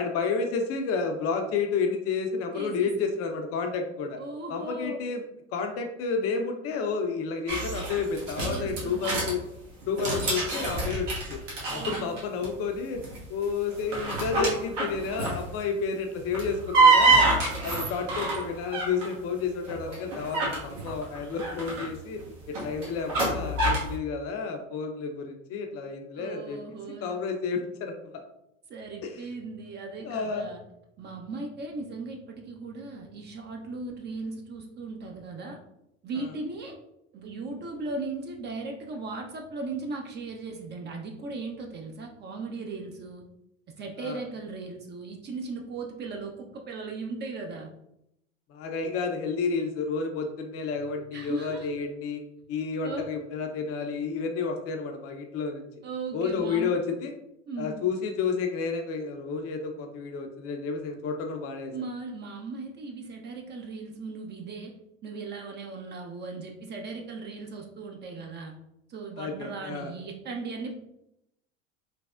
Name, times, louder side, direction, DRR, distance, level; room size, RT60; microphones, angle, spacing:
voice 1, 0.0-4.2 4.5-5.2 5.5-9.4 9.9-11.4 11.7-13.0 13.3-17.3 17.6-22.2 22.6-26.6 27.0-27.9 29.0-29.1 30.0-30.5 44.0-44.2 48.5-52.2 52.5-55.6 56.1-57.1 57.6-61.7 69.2-69.9, left 5 dB, 40° left, 4 dB, 0.5 m, -30 dB
voice 2, 2.5-2.9 4.2-5.0 8.4-9.2 11.7-12.2 26.1-27.1 28.7-30.6 31.0-35.6 36.0-36.8 37.1-43.3 43.7-47.7 51.0-51.7 52.8-53.1 55.8-56.8 57.5-57.8 61.7-68.6 68.9-70.7, right 3 dB, 30° right, 2 dB, 0.4 m, -37 dB
sound 1, 7.5-9.3 9.8-12.5 12.7-13.2 13.7-15.5 16.2-19.1 19.7-23.9, right 3 dB, 75° right, 1.0 m, -26 dB
3.3 x 2.0 x 2.3 m, 0.81 s
hypercardioid pair, 80°, 37 cm